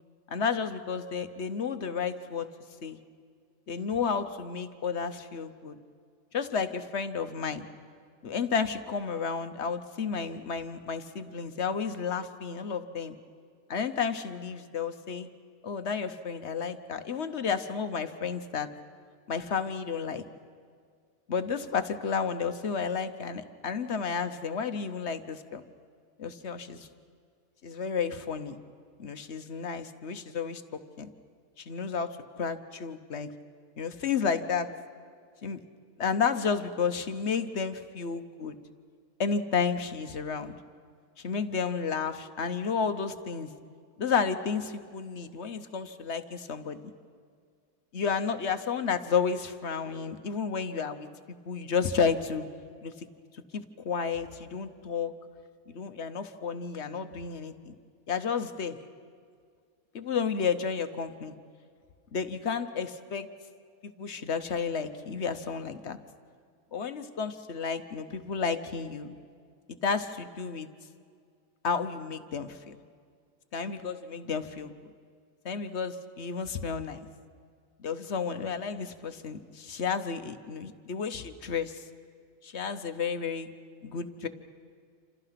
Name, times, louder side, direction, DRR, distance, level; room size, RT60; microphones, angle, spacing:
voice 1, 0.3-2.5 2.8-3.0 3.7-5.8 6.3-7.6 8.2-13.1 13.7-15.3 15.6-18.7 19.3-20.2 21.3-25.6 26.2-26.9 27.6-28.5 29.0-31.1 31.6-33.3 33.8-34.7 35.4-35.6 36.0-38.5 39.2-40.5 41.2-43.5 44.0-46.8 47.9-51.1 51.5-52.5 52.8-52.9 53.5-55.1 55.7-57.7 58.1-58.8 59.9-61.3 62.1-63.3 63.8-66.0 66.7-69.1 69.8-70.7 71.6-72.8 73.5-74.7 75.4-77.1 77.8-81.8 82.4-83.5 83.8-84.3, left 6 dB, 55° left, 10 dB, 1.2 m, -32 dB
28.5 x 26.5 x 5.9 m, 2.1 s
omnidirectional pair, 1.4 m